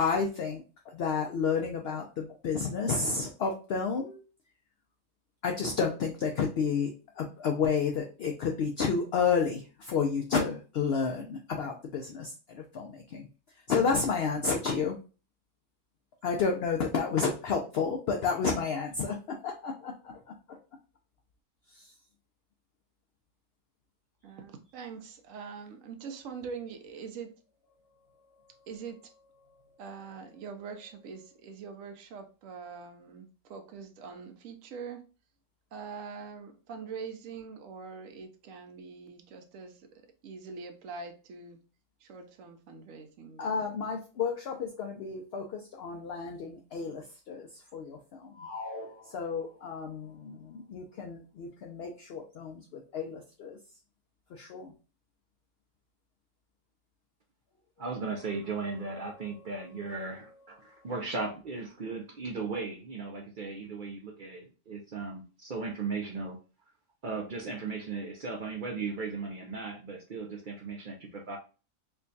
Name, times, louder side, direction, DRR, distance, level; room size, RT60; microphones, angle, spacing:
voice 1, 0.0-4.2 5.4-15.0 16.2-20.6 21.7-22.0 28.2-28.7 29.4-29.8 43.4-48.5 49.0-53.6 54.3-54.7 59.0-59.2 59.5-59.6 60.0-60.3 60.6-60.9, left 5 dB, 65° left, 2 dB, 0.7 m, -31 dB
voice 2, 24.2-27.3 28.7-29.0 29.8-35.0 35.7-39.9 40.2-41.6 42.0-43.6, right 5 dB, 80° right, 7 dB, 1.0 m, -43 dB
sound 1, 48.3-49.8, left 2 dB, 80° left, 1.5 m, -43 dB
voice 3, 57.8-66.4 67.0-71.4, right 4 dB, 60° right, 1 dB, 0.5 m, -37 dB
4.4 x 2.2 x 2.5 m, 0.35 s
omnidirectional pair, 1.4 m